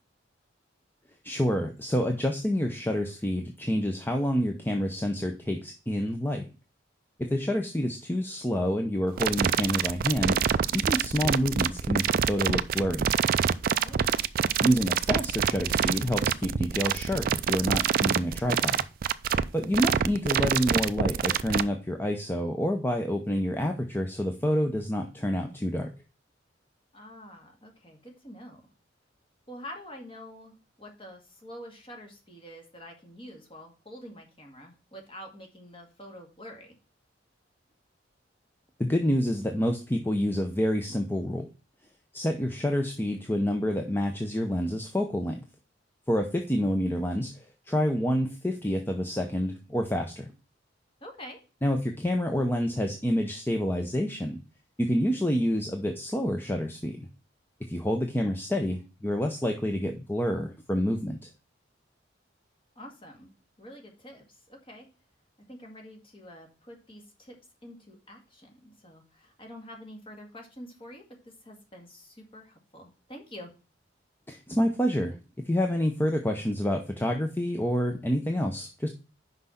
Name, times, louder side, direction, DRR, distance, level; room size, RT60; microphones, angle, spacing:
voice 1, 1.2-6.5 7.2-10.4 10.7-13.1 14.6-18.8 19.5-25.9 38.8-41.5 42.1-45.4 46.1-50.3 51.6-54.4 54.8-57.1 57.7-61.3 74.3-78.9, equal, 10° left, 4 dB, 0.8 m, -28 dB
sound 1, 9.2-21.6, right 7 dB, 50° right, 0.4 m, -26 dB
voice 2, 13.8-14.2 26.9-28.6 29.5-36.7 51.0-51.4 62.8-63.3 63.6-64.9 65.5-67.4 67.6-73.5, equal, 30° left, 2 dB, 2.0 m, -46 dB
6.0 x 5.4 x 5.7 m, 0.32 s
head